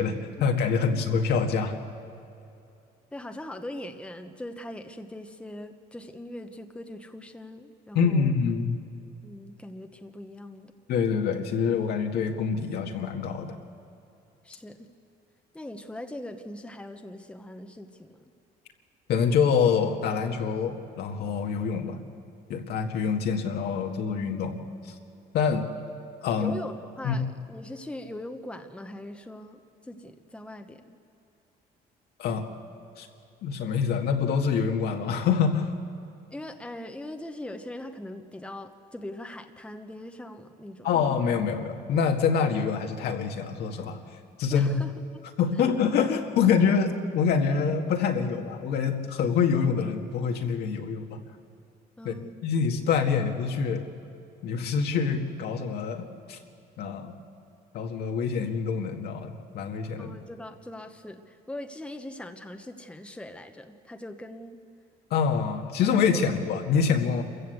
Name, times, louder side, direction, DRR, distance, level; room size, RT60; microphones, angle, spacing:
voice 1, 0.0-1.8 7.9-8.8 10.9-13.5 19.1-22.0 22.5-24.6 24.8-24.9 25.3-25.7 26.2-26.6 27.0-27.2 32.2-32.5 33.0-33.1 33.4-35.7 40.8-44.0 44.4-44.7 45.4-51.2 52.0-52.1 52.4-53.9 54.4-56.4 56.8-57.1 57.7-60.1 65.1-67.2, left 6 dB, 75° left, 3 dB, 2.0 m, -26 dB
voice 2, 3.1-8.3 9.2-10.7 14.4-14.9 15.5-18.2 26.4-31.0 36.3-40.9 44.5-45.2 52.0-52.5 60.0-64.6 66.1-66.3, left 1 dB, 5° left, 6 dB, 1.1 m, -41 dB
26.5 x 15.5 x 8.0 m, 2.6 s
cardioid pair, 110°, 17 cm